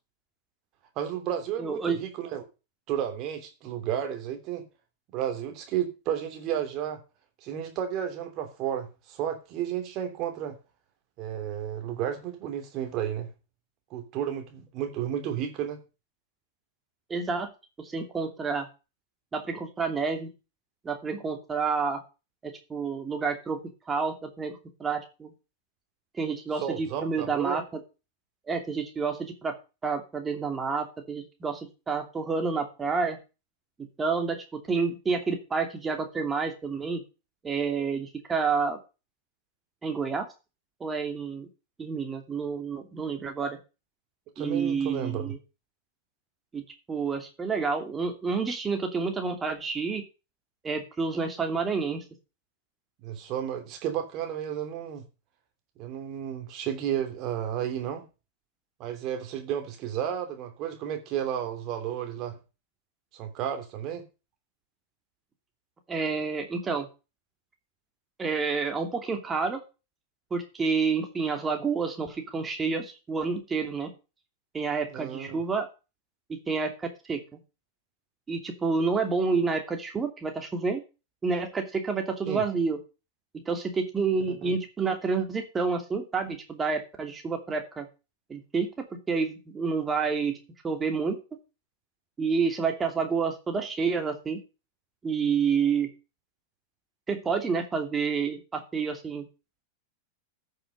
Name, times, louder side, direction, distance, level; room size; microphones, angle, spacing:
voice 1, 1.0-2.4 2.9-4.7 5.1-7.0 7.4-10.6 11.2-13.3 13.9-15.8 26.6-27.6 44.4-45.3 53.0-55.0 55.8-58.0 58.8-62.4 63.1-64.0 74.9-75.4 82.3-82.4 84.2-84.5, right 10 dB, 40° right, 2.9 m, -32 dB
voice 2, 1.6-2.0 17.1-17.5 17.8-18.7 19.3-20.3 20.8-22.0 22.4-23.6 23.9-25.3 26.1-27.6 28.5-29.5 29.8-33.2 33.8-37.0 37.4-38.8 39.8-40.3 40.8-41.5 41.8-43.6 44.4-45.4 46.5-46.6 46.9-50.0 50.6-52.0 65.9-66.9 68.2-69.6 70.3-73.9 74.5-75.7 76.3-77.4 78.3-80.8 81.2-82.8 83.4-87.9 88.3-90.4 90.6-91.2 92.2-94.4 95.0-95.9 97.1-99.3, right 5 dB, 15° right, 2.7 m, -29 dB
14.0 x 6.7 x 5.2 m
figure-of-eight pair, 90°, 0 cm